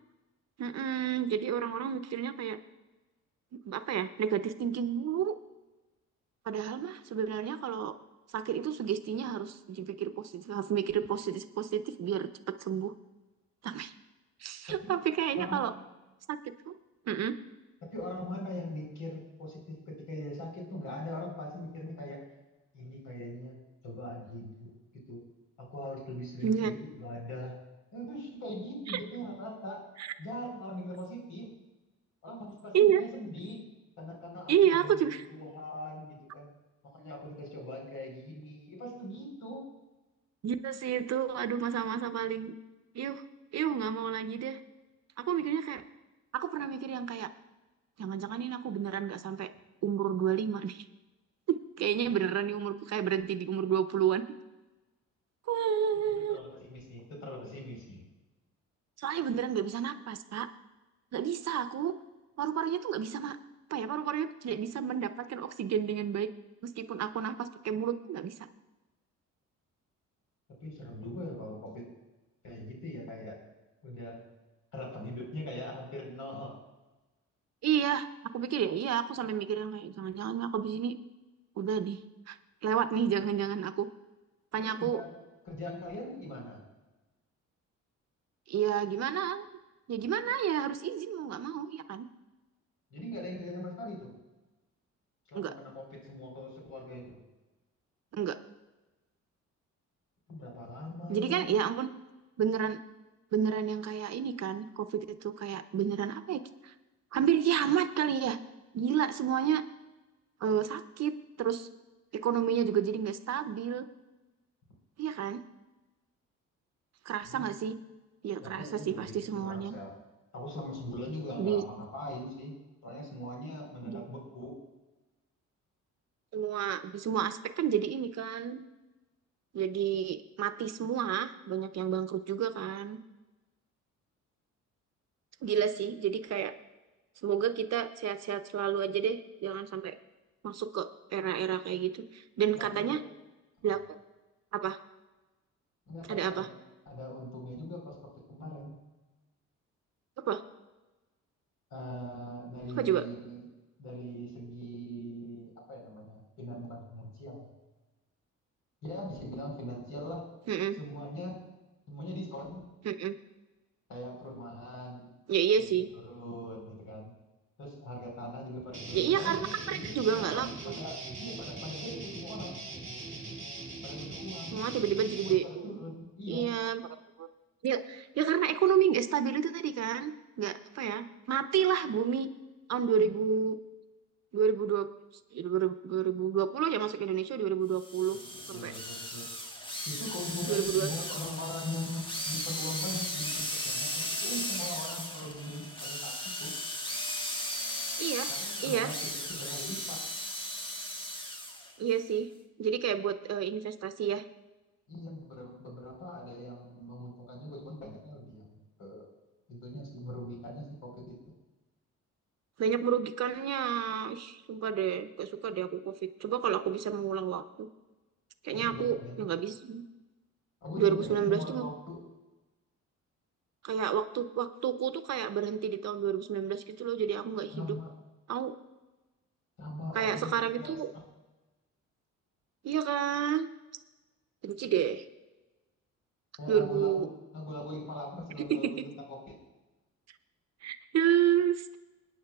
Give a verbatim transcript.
Mm-mm. Jadi orang-orang mikirnya kayak apa ya, negatif thinking dulu. Padahal mah sebenarnya kalau sakit itu sugestinya harus dipikir positif, harus mikir positif positif biar cepat sembuh. Tapi Tapi tapi kayaknya orang kalau sakit tuh, mm-mm. tapi orang mana yang mikir positif ketika dia sakit tuh nggak ada orang pasti mikirnya kayak ini kayaknya cobaan hidup gitu. Aku harus lebih Iya. sering-sering ibadah. Nah, terus kayak gitu mikirnya rata-rata. Jarang orang mikir positif. Orang pasti pasti Iya, mikirnya sedih karena karena aku iya, aku juga. dibohongin Tuhan gitu kan. Makanya aku dikasih cobaan kayak gini. Ya pasti begitu. Gitu sih itu, aduh masa-masa paling, iuh, iuh nggak mau lagi deh. Aku mikirnya kayak, aku pernah mikir yang kayak, jangan-jangan ini aku beneran nggak sampai umur dua puluh lima nih. Kayaknya beneran nih umurku kayak berhenti di umur dua puluhan-an. Itu terlalu pesimis sih. Itu terlalu pesimis sih. Soalnya beneran nggak bisa napas, Kak. Nggak bisa aku. Paru-parunya tuh nggak bisa, Mak. Apa ya, paru-parunya tuh tidak bisa mendapatkan oksigen dengan baik. Meskipun aku nafas pakai mulut tuh nggak bisa. Tapi serem juga ya kalau COVID kayak gitu ya kayak udah harapan hidupnya kayak hampir nol. Iya, aku pikir ya, iya, aku sampai mikir yang kayak, jangan-jangan aku di sini udah nih, lewat nih, jangan-jangan aku. Makanya Terus aku, kerjaan kerjaan kalian gimana? ya gimana, ya gimana, ya harus izin mau nggak mau, ya kan? Jadi nggak ada yang kerja sama sekali tuh selama Enggak, kena COVID semua kalau sekeluarga itu. enggak. Itu berapa lama Jadi itu? kan, ya ampun, beneran, beneran yang kayak ini kan, COVID itu kayak beneran apa ya, hampir kiamat kali ya. Gila, semuanya eh, sakit, terus ekonominya juga jadi nggak stabil, iya kan? Kerasa nggak sih? Ya Dampaknya kerasa sih pasti sih semuanya. kerasa. Aku selama sebulan juga nggak Jadi ngapa-ngapain sih. Soalnya semuanya mendadak beku. semua di semua aspek kan jadi ini kan, jadi mati semua, banyak yang bangkrut juga kan. Gila sih, jadi kayak semoga kita sehat-sehat selalu aja deh, jangan sampai masuk ke era-era kayak gitu. Dan Tapi katanya belakang apa, nggak ada tapi apa, ada ada untungnya juga pas COVID kemarin. apa, Eh, dari apa coba. dari segi apa ya namanya? Finan, bukan finansial. Ya bisa bilang finansial lah. Mm-mm, Semuanya semuanya diskon. mm-mm. Kayak perumahan Ya iya sih, turun gitu kan. Terus harga tanah juga pada ya iya turun. karena kan mereka juga nggak laku, Pada iya pada pada beli semua orang pada butuh uang. semua tiba-tiba jadi Semuanya pada turun. Iya. iya. Ya, ya karena ekonomi nggak stabil itu tadi kan, nggak apa ya, matilah bumi tahun dua ribu dua ribu dua dua ribu dua puluh ya masuk Indonesia dua ribu dua puluh sampai Iya betul betul. Itu kalau bukan dua ribu dua puluh satu. buat orang-orang yang bukan uang banyak di kesehatan itu semua orang kalau beli pada saat itu Iya, sekarang iya, seberapa seberapa lipat. iya sih. Jadi kayak buat eh, investasi ya. Iya beberapa, beberapa ada yang menguntungkan juga cuman banyaknya lebih yang ke itunya sih merugikannya sih COVID itu. Banyak merugikannya. Ih, sumpah deh, gak suka deh aku COVID. Coba kalau aku bisa mengulang waktu. Kayaknya Aku aku juga pengen. ya nggak bisa. Aku juga pengen dua ribu sembilan belas tuh mengulang waktu. kayak waktu waktuku tuh kayak berhenti di tahun dua ribu sembilan belas gitu loh. Jadi aku nggak hidup. Sama Aku sama kayak waktu sekarang itu, kita stuck. iya kan? Benci deh. Kayak lagu-lagu dua ribu lagu-lagu Impala Mas lagu-lagu tentang COVID. Yes.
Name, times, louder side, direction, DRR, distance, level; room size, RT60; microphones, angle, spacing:
voice 1, 0.6-2.6 3.7-5.3 6.5-7.9 8.3-12.9 13.6-13.9 14.4-15.7 16.3-16.4 16.7-16.8 17.1-17.4 26.4-26.7 28.9-29.0 30.0-30.1 32.7-33.0 34.5-35.2 40.4-42.5 42.9-43.2 43.5-44.6 45.2-45.8 46.3-47.3 48.0-49.5 49.8-50.8 51.5-54.2 55.5-56.4 59.0-60.5 61.1-61.9 62.4-63.4 63.7-66.3 66.6-68.3 77.6-78.1 78.3-81.0 81.6-82.0 82.3-82.4 82.6-83.9 84.5-85.0 88.5-89.5 89.9-92.1 95.3-95.5 98.1-98.4 101.1-101.9 102.4-102.8 103.3-106.7 107.1-108.4 108.7-109.6 110.4-111.1 111.4-111.7 112.2-113.9 115.0-115.4 117.1-117.7 118.2-119.8 121.4-121.6 123.9-124.1 126.3-128.6 129.5-133.0 135.4-136.5 137.2-140.0 140.4-143.0 143.6-144.0 144.5-144.8 146.1-146.5 150.2-150.4 152.8-153.0 160.5-160.8 162.8-163.1 165.3-165.9 168.9-170.8 174.5-175.7 176.3-176.8 177.2-177.3 177.6-182.3 182.7-183.6 184.3-184.9 185.3-188.2 188.5-188.7 190.5-190.9 198.0-198.3 198.6-198.9 201.8-202.3 202.6-204.2 212.6-217.7 218.4-219.8 220.8-221.7 223.6-227.8 228.3-228.5 229.9-230.9 232.6-233.5 234.4-235.0 236.5-237.1 238.6-238.8 240.6-241.8, right 9 dB, 60° right, 11 dB, 0.7 m, -30 dB
voice 2, 15.3-15.7 17.8-22.2 22.7-23.6 23.8-24.7 25.1-25.2 25.6-27.5 27.9-29.9 30.2-31.5 32.2-33.7 34.0-36.5 36.9-39.7 56.0-58.0 70.6-71.9 72.4-73.4 73.8-74.2 74.7-76.5 84.6-85.1 85.4-86.6 92.9-94.1 95.3-97.2 100.3-101.6 117.3-117.5 118.4-119.9 120.3-122.5 122.8-124.6 142.9-143.0 145.9-146.6 146.9-148.8 151.7-153.5 153.8-157.5 158.8-160.3 160.8-161.4 161.9-162.6 163.9-165.1 165.9-167.1 167.6-172.7 173.8-174.6 174.9-176.5 183.0-183.1 188.1-189.3 189.9-196.5 198.2-200.0 204.9-209.0 209.5-211.2 218.5-219.3 220.6-222.0 227.5-227.9 229.6-231.0 236.4-239.4, left 1 dB, 85° left, 1 dB, 4.2 m, -41 dB
Guitar, 168.7-175.4, right 3 dB, 25° right, 2.5 m, -42 dB
sound 1, 187.8-201.7, equal, 15° left, 1.3 m, -36 dB
21.0 x 9.6 x 2.4 m, 1.1 s
cardioid pair, 90°, 30 cm